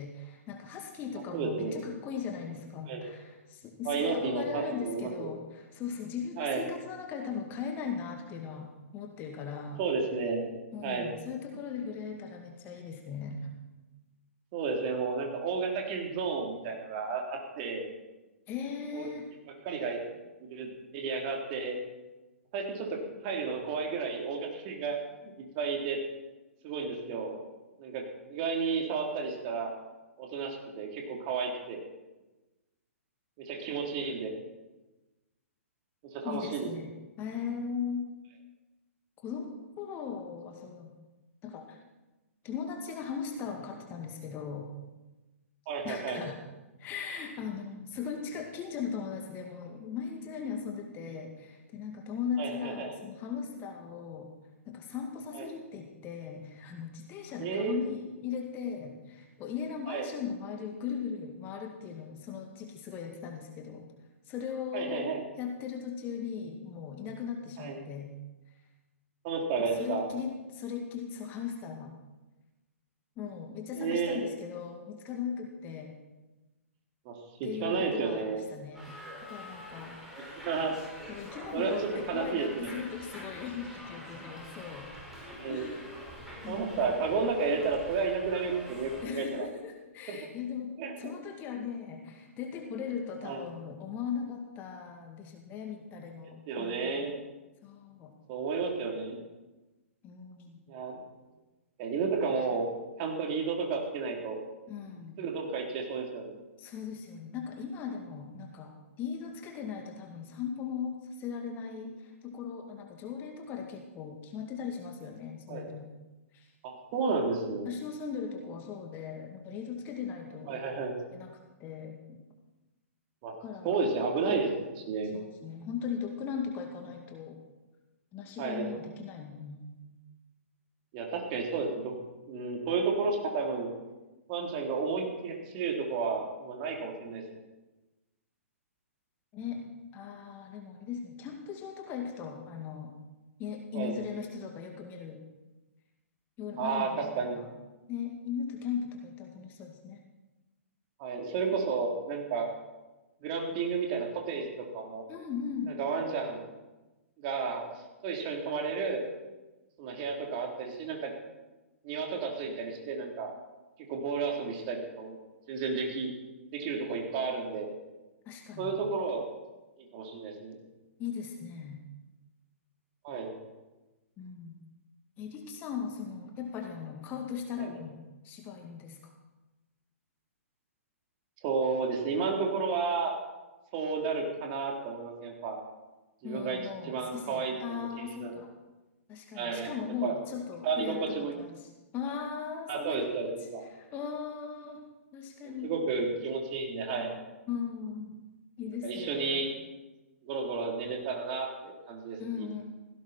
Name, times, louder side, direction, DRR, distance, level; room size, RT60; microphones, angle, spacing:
voice 1, 0.0-9.8 10.7-13.5 18.5-19.3 36.2-36.9 37.2-38.1 39.2-40.9 41.4-41.8 42.4-44.7 45.8-46.4 46.8-54.3 54.7-63.9 64.3-68.2 69.6-71.9 73.2-76.0 77.4-78.9 79.3-80.0 81.1-84.9 85.5-85.9 86.4-86.9 89.0-97.1 97.6-98.1 100.0-100.6 104.7-105.2 106.6-115.9 116.3-116.5 117.7-120.6 121.1-121.3 121.6-122.2 123.4-124.4 125.1-127.4 128.1-129.9 139.3-142.9 143.4-145.2 146.4-147.5 147.9-150.0 155.1-155.8 168.3-168.7 171.0-171.8 174.2-174.6 175.2-179.1 186.2-188.5 189.1-191.6 191.9-193.4 193.7-194.8 195.1-195.7 197.5-198.2 198.6-199.5 202.2-202.6, left 6 dB, 25° left, 3 dB, 2.1 m, -38 dB
voice 2, 1.3-1.8 2.8-3.0 3.9-5.3 6.4-6.6 9.8-10.5 10.8-11.1 14.5-17.8 18.9-19.1 19.6-20.0 20.4-21.8 22.5-25.0 25.2-26.0 26.6-27.4 27.8-28.0 28.3-29.7 30.2-31.8 33.4-34.4 36.1-36.7 45.7-46.2 52.4-52.9 55.3-55.5 57.4-57.8 59.9-60.1 64.7-65.2 67.6-67.8 69.2-70.1 73.7-74.2 77.1-77.2 77.4-78.4 80.4-80.8 81.5-82.7 85.4-85.6 86.5-89.5 90.1-90.3 90.8-91.1 93.2-93.4 96.5-97.1 98.3-99.2 100.7-101.0 101.8-102.7 103.0-104.4 105.2-106.4 115.5-115.7 116.6-117.7 120.5-121.0 123.2-123.3 123.6-124.5 124.9-125.1 128.4-128.7 130.9-131.9 132.3-133.7 134.3-137.2 143.7-143.9 146.6-147.4 151.0-152.5 153.2-155.0 155.7-156.4 157.2-157.7 158.0-159.0 159.8-161.1 161.8-163.3 163.9-165.2 165.5-166.1 166.5-167.7 168.6-169.3 169.8-170.6 173.0-173.3 177.6-177.7 181.4-183.1 183.7-185.6 186.2-188.3 189.4-189.7 190.0-190.1 190.6-191.3 192.7-193.6 195.4-197.1 198.8-199.5 200.2-202.5, right 4 dB, 35° right, 1 dB, 3.6 m, -32 dB
Subway metro underground, 78.7-89.1, equal, 5° right, 5.6 m, -45 dB
17.0 x 16.5 x 4.4 m, 1.1 s
figure-of-eight pair, 115°, 8 cm